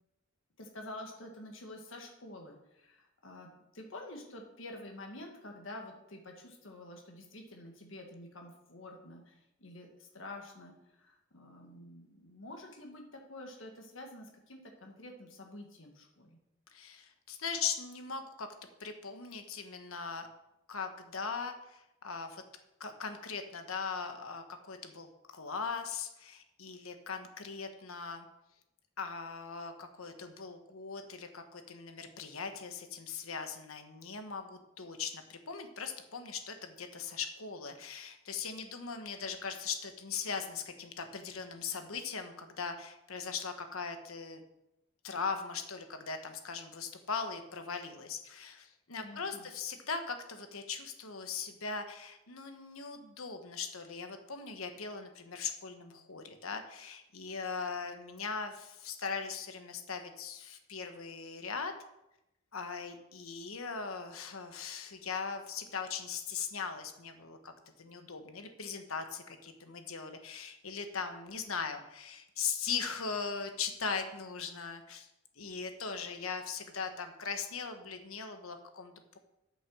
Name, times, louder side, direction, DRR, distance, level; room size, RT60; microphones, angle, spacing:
voice 1, 0.6-16.4 48.9-49.5, left 1 dB, 65° left, 2 dB, 1.7 m, -48 dB
voice 2, 16.7-18.5 18.8-20.3 20.7-22.4 22.8-28.3 29.0-44.4 45.0-61.7 62.5-67.5 67.8-75.1 75.4-79.2, left 5 dB, 90° left, 7 dB, 1.2 m, -39 dB
8.9 x 6.1 x 6.3 m, 0.87 s
head